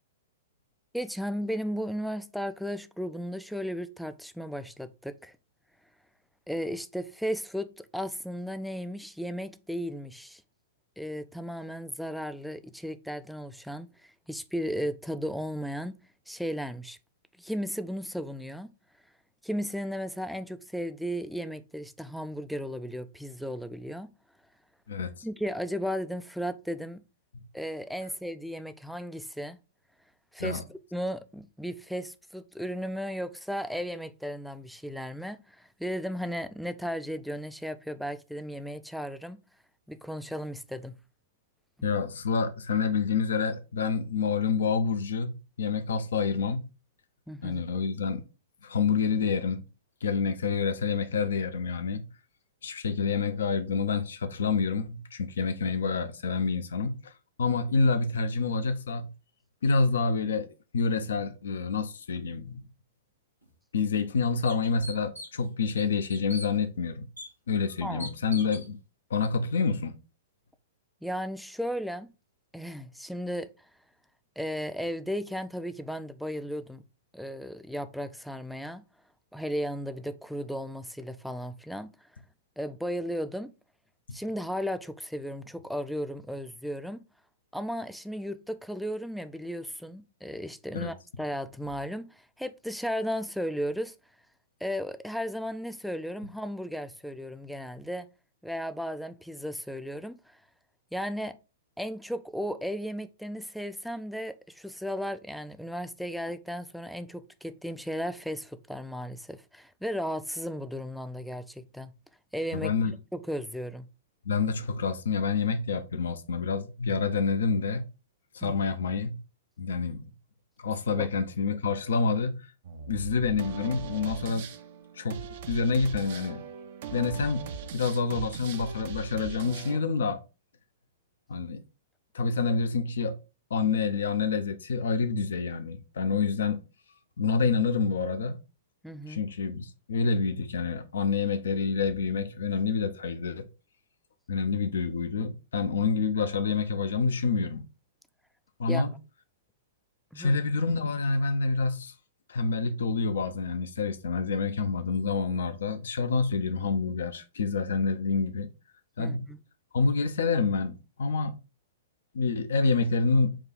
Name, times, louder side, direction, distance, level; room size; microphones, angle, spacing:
voice 1, 0.9-5.3 6.5-10.4 11.0-16.0 16.3-17.0 17.4-18.7 19.4-24.1 25.2-27.0 27.5-29.6 30.3-39.4 39.9-41.0 47.3-47.6 67.8-68.1 71.0-72.1 72.5-73.5 74.4-76.8 77.1-78.8 79.3-81.9 82.6-83.5 84.1-87.0 87.5-93.9 94.6-98.1 98.4-100.4 100.9-101.3 101.8-111.9 112.3-112.7 113.1-113.9 118.4-118.5 120.9-121.1 138.8-139.2 148.7-148.8 150.1-150.4 159.0-159.4, equal, ahead, 0.3 m, -35 dB
voice 2, 24.9-25.3 27.3-27.4 30.4-30.6 41.8-46.7 47.4-48.2 48.6-49.6 50.0-52.0 52.6-57.1 57.4-59.1 59.6-60.5 60.7-62.6 63.7-67.1 67.5-68.8 69.1-70.0 90.7-90.9 112.5-112.9 114.3-117.9 118.3-119.2 119.6-120.0 120.6-122.5 122.9-124.4 125.0-125.2 125.5-126.4 126.9-127.5 127.7-130.2 131.3-131.6 132.1-133.2 133.5-136.6 137.2-138.4 139.1-143.4 144.3-147.6 148.6-148.9 150.2-151.9 152.3-158.5 159.0-159.2 159.7-161.4 162.1-163.4, left 4 dB, 60° left, 0.5 m, -27 dB
sound 1, 63.4-63.5 64.0-64.1 64.4-65.4 65.8-66.5 67.2-67.3 68.0-68.7, left 1 dB, 85° left, 1.9 m, -41 dB
sound 2, 122.6-129.8, right 6 dB, 50° right, 0.5 m, -40 dB
4.8 x 2.4 x 4.0 m
figure-of-eight pair, 105°, 0 cm